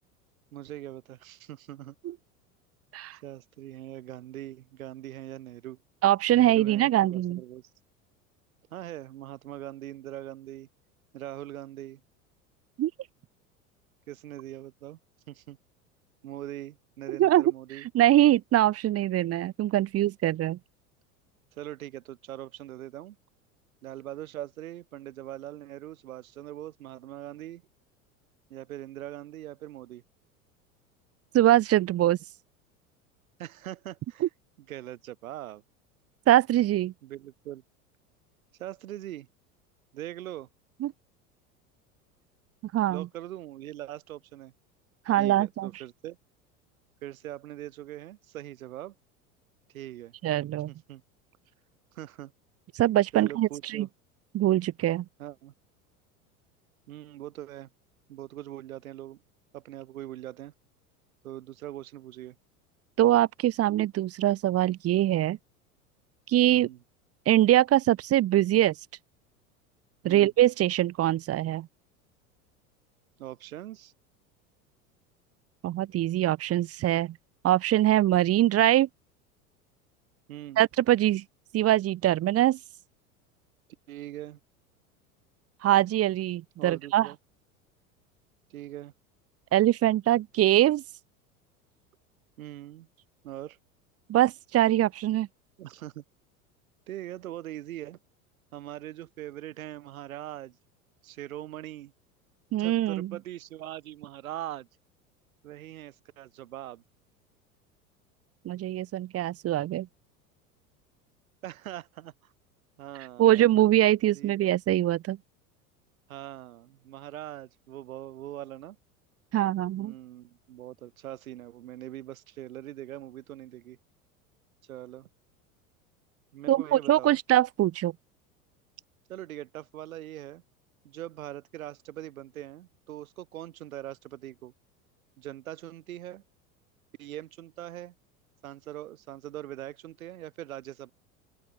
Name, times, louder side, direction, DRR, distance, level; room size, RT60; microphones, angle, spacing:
voice 1, 0.5-1.9 3.2-5.8 6.3-7.7 8.7-10.7 11.1-12.0 14.1-15.0 15.3-15.6 16.2-17.8 21.5-23.2 23.8-27.6 28.5-30.0 33.4-34.2 34.7-35.6 37.0-37.6 38.6-39.3 39.9-40.5 42.9-44.5 45.2-46.2 47.0-48.9 49.7-50.1 50.7-51.0 51.9-52.3 53.1-53.9 55.2-55.5 56.9-57.7 58.1-59.2 59.5-60.5 61.2-62.4 66.5-66.8 70.0-70.3 73.2-73.9 80.3-80.6 83.9-84.4 86.6-87.2 88.5-88.9 92.4-92.9 93.2-93.6 95.6-96.0 96.9-98.0 98.5-100.6 101.0-101.9 102.6-104.7 105.4-106.8 111.4-112.3 112.8-113.4 114.1-114.5 116.1-118.8 119.8-123.8 124.7-125.1 126.3-127.2 129.1-130.4 130.8-134.5 135.2-136.2 137.0-137.9 138.4-140.9, right 13 dB, 70° right, 4.2 m, -41 dB
voice 2, 6.0-7.4 12.8-12.9 17.2-17.4 17.9-20.6 31.3-32.2 34.2-34.3 36.3-36.9 40.8-40.9 42.7-43.1 45.1-45.7 50.2-50.7 52.7-53.9 54.3-55.0 63.0-65.4 66.3-66.7 67.3-68.7 70.0-71.7 75.6-77.2 77.4-78.9 80.6-81.2 81.5-82.6 85.6-87.1 89.5-90.8 94.1-95.3 102.5-103.2 108.4-109.9 113.2-115.2 119.3-119.9 126.5-127.9, right 13 dB, 35° right, 1.3 m, -23 dB
open air
figure-of-eight pair, 80°, 44 cm